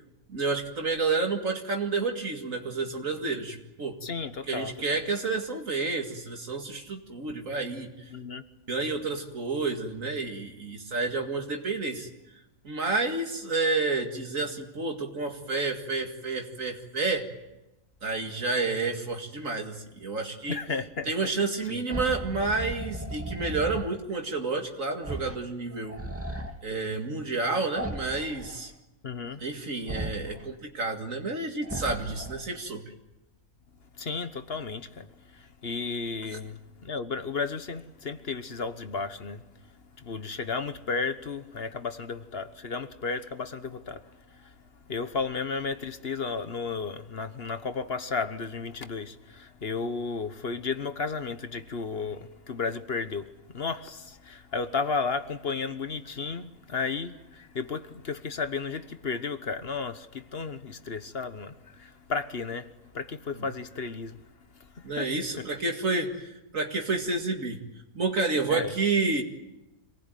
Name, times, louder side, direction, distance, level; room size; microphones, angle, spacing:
voice 1, 0.3-4.0 4.5-7.9 8.7-12.1 12.6-17.3 18.0-20.6 21.1-26.0 26.6-28.7 29.4-32.8 63.3-63.5 64.8-67.6 68.0-69.2, right 3 dB, 65° right, 2.4 m, -30 dB
voice 2, 4.0-4.7 8.1-8.4 20.5-21.8 29.0-29.4 34.0-35.0 35.6-39.4 40.0-44.0 44.9-53.3 53.5-64.2 64.8-65.4 68.5-68.7, left 4 dB, 45° left, 1.3 m, -33 dB
sound 1, 21.9-23.9 25.0-25.4 25.7-26.5 27.8-28.6 29.9-30.4 31.6-32.6, right 1 dB, 10° right, 1.7 m, -36 dB
26.5 x 19.5 x 9.3 m
omnidirectional pair, 1.5 m